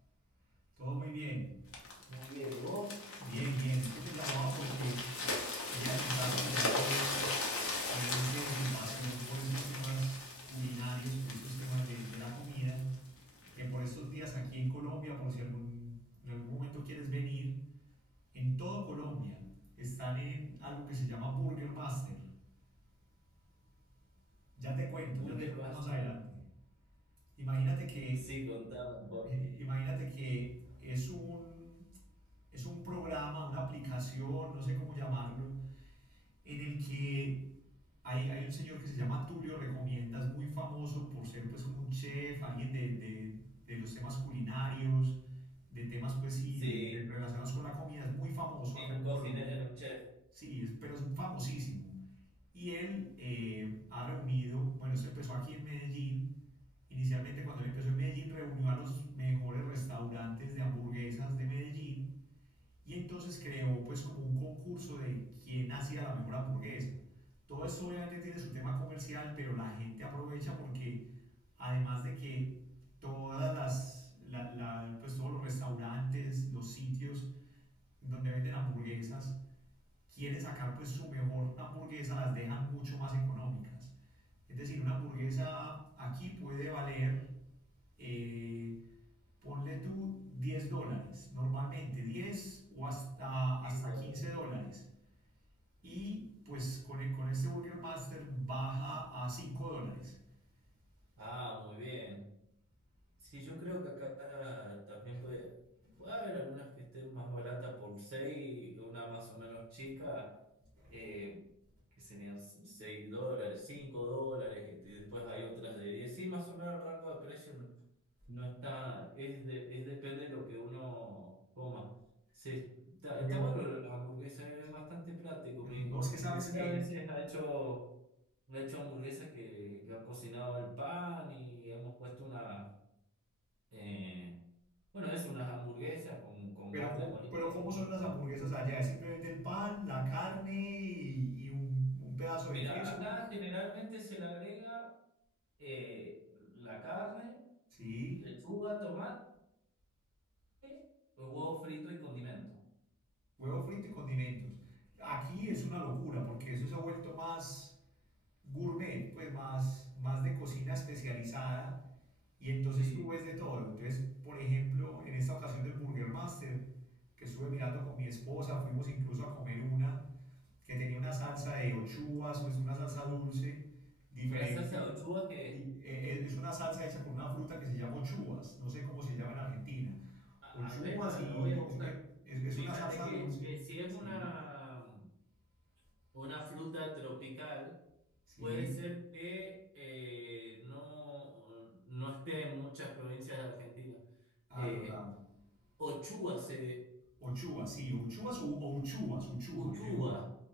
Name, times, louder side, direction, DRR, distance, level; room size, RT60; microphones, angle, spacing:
voice 1, 0.8-1.5 3.2-5.1 5.7-7.5 7.9-13.0 13.5-17.6 18.3-19.4 19.8-22.3 24.5-26.4 27.4-28.3 29.2-31.9 32.5-37.4 38.0-45.3 45.7-49.6 50.4-52.0 52.5-56.3 56.9-62.1 62.8-67.0 67.5-71.0 71.6-72.6 73.0-77.3 78.0-79.4 80.1-83.9 84.5-87.3 88.0-88.8 89.4-94.8 95.8-100.2 105.1-105.2 110.8-111.0 123.1-123.4 125.6-126.8 136.7-143.0 147.8-148.3 153.4-157.7 158.4-161.8 162.4-166.7 167.2-170.1 170.6-173.6 174.1-174.8 175.5-181.9 182.2-183.6 184.0-184.3 188.3-188.7 194.5-195.1 197.2-200.2, right 1 dB, 40° right, -3 dB, 1.1 m, -39 dB
sound 1, 1.7-13.6 14.2-14.4, left 2 dB, 65° left, 0.7 m, -39 dB
voice 2, 2.1-3.1 25.1-26.1 28.2-29.3 46.6-47.0 48.8-50.1 93.6-94.3 101.2-102.3 103.2-105.6 106.0-110.4 110.9-111.5 112.0-117.8 118.3-122.0 122.3-128.0 128.5-132.7 133.7-134.4 134.9-138.1 142.5-145.0 145.6-147.5 148.1-149.1 150.6-150.9 151.2-152.6 162.8-163.0 174.3-175.6 180.4-182.0 182.5-185.1 186.1-187.7 188.4-194.0 194.5-195.0 195.8-196.9 199.6-200.2, equal, 65° right, -5 dB, 0.7 m, -43 dB
2.7 x 2.0 x 3.8 m, 0.79 s
head